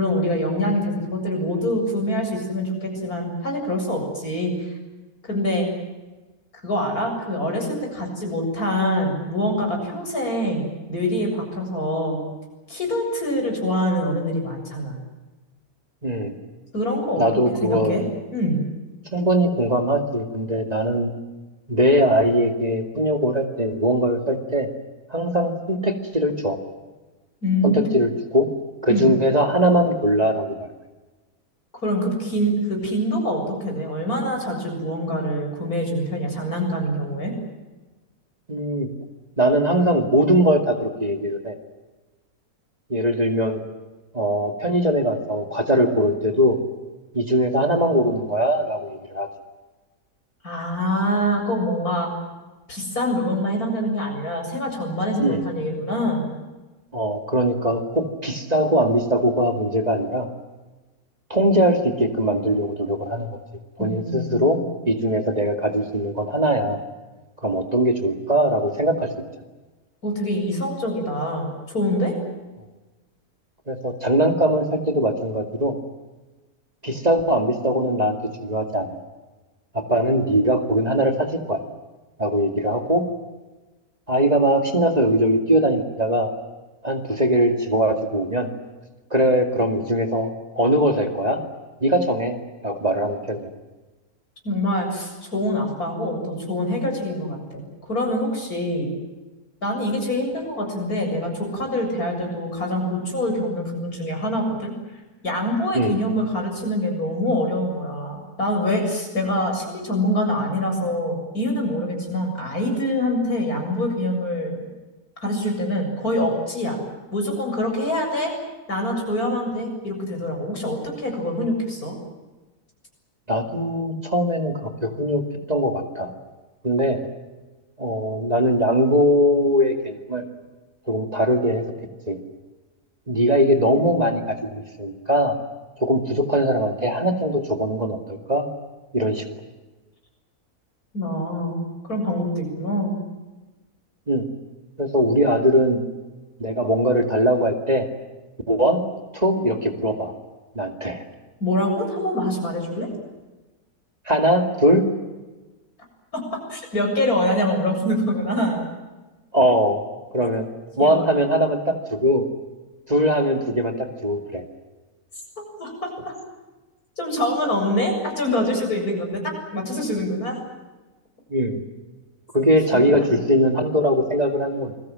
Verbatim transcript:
물론 우리가 역량이 돼서 그것들을 모두 구매할 수 있으면 좋겠지만 사실 그럴 수 없지. 근데 그거 알아? 그 어렸을 때 갖지 못한 무언가가 평생 뇌리에 박혀서 키던트를 좋아하는 어른들이 많잖아. 음, 그런 거 어떻게 나도 그거 생각해? 응. 충분히 공감하지. 근데 나는 내 아이에게 훈육을 할 때, 무언가를 살 때 항상 선택지를 줘. 선택지를 음, 주고 그 중에서 음. 하나만 골라라고 말해. 그럼 그 빈, 그 빈도가 어떻게 돼? 얼마나 자주 무언가를 구매해 주는 편이야? 장난감인 경우에? 음, 나는 항상 모든 걸 다 그렇게 얘기를 해. 예를 들면, 어, 편의점에 가서 과자를 고를 때도 이 중에서 하나만 고르는 거야? 라고 얘기를 하지. 아, 꼭 뭔가 비싼 물건만 해당되는 게 아니라 생활 전반에서 그렇다는 음, 얘기구나. 어, 그러니까 꼭 비싸고 안 비싸고가 문제가 아니라 통제할 수 있게끔 만들려고 노력을 하는 거지. 본인 음. 스스로 이 중에서 내가 가질 수 있는 건 하나야. 그럼 어떤 게 좋을까라고 생각할 수 있잖아. 어, 되게 이성적이다. 좋은데? 그래서 장난감을 살 때도 마찬가지로 비싸고 안 비싸고는 나한테 중요하지 않아. 아빠는 네가 고른 하나를 사줄 거야. 라고 얘기를 하고 아이가 막 신나서 여기저기 뛰어다니다가 한 두세 개를 집어가지고 오면 그래 그럼 이 중에서 어느 걸 살 거야? 네가 정해. 라고 말을 하는 편이야. 정말 좋은 아빠고 또 좋은 해결책인 것 같아. 그러면 혹시 나는 이게 제일 힘든 것 같은데 내가 조카들 대할 때도 가장 고충을 겪는 부분 중에 하나거든. 양보의 개념을 음, 가르치는 게 너무 어려운 거야. 나는 왜 내가 심리 전문가는 아니라서 이유는 모르겠지만 아이들한테 양보의 개념을 가르쳐 줄 때는 거의 억지야. 무조건 그렇게 해야 돼? 나눠줘야만 돼? 이렇게 되더라고. 혹시 어떻게 그걸 훈육했어? 나도 처음에는 그렇게 훈육했던 것 같아. 근데 어, 나는 양보의 개념을 조금 다르게 해석했지. 네가 이게 너무 많이 가지고 있으니까 조금 부족한 사람한테 하나 정도 줘보는 건 어떨까? 이런 식으로. 아, 그런 방법도 있구나. 음. 그래서 우리 아들은 내가 뭔가를 달라고 할 때 원, 투 이렇게 물어봐. 나한테. 뭐라고? 한 번만 다시 말해줄래? 하나, 둘, 몇 개를 원하냐고 물어보는 거구나. 어. 그러면 원 귀여워. 하면 하나만 딱 주고 둘 하면 두 개만 딱 주고 그래. 좀 정은 없네? 딱 좀 더 줄 수도 있는 건데, 딱 맞춰서 주는구나. 음. 그게 자기가 줄 수 있는 한도라고 생각을 하는 거야.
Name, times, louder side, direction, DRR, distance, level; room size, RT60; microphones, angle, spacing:
voice 1, 0.0-4.5 5.3-5.7 6.6-12.2 12.7-15.0 16.7-18.0 18.3-18.6 27.4-27.9 28.9-29.1 31.8-37.3 50.4-52.1 52.7-56.3 63.8-64.7 70.0-72.1 94.4-98.9 99.6-104.7 105.2-114.6 115.2-116.8 117.1-118.3 118.7-122.0 140.9-141.6 141.9-142.9 151.4-152.9 156.1-158.7 160.8-161.2 165.6-165.9 167.0-169.2 169.5-170.4 172.7-173.1, left 1 dB, 70° left, 2 dB, 7.9 m, -25 dB
voice 2, 16.0-16.3 17.2-18.1 19.1-21.1 21.7-24.7 25.1-26.6 27.6-28.5 28.8-30.7 38.5-38.9 39.4-41.5 42.9-43.6 44.1-46.6 47.1-49.3 55.2-55.4 56.9-60.3 61.3-63.3 63.8-64.6 64.9-66.8 67.4-69.1 73.7-75.7 76.8-78.2 78.4-78.9 79.7-81.6 82.2-83.1 84.1-86.3 86.8-88.5 89.1-90.3 90.5-91.4 91.8-92.4 92.6-93.5 105.7-105.9 123.3-126.1 126.6-127.0 127.8-130.2 130.9-131.6 132.1-132.2 133.1-135.3 135.8-138.5 138.9-139.3 144.1-144.2 144.8-145.8 146.4-147.9 148.5-148.8 149.1-150.1 150.6-151.0 154.1-154.8 159.3-159.8 160.1-160.5 160.8-162.3 162.9-164.4 171.3-171.6 172.3-174.7, equal, 25° right, 5 dB, 2.4 m, -21 dB
28.5 x 22.0 x 7.6 m, 1.2 s
omnidirectional pair, 1.6 m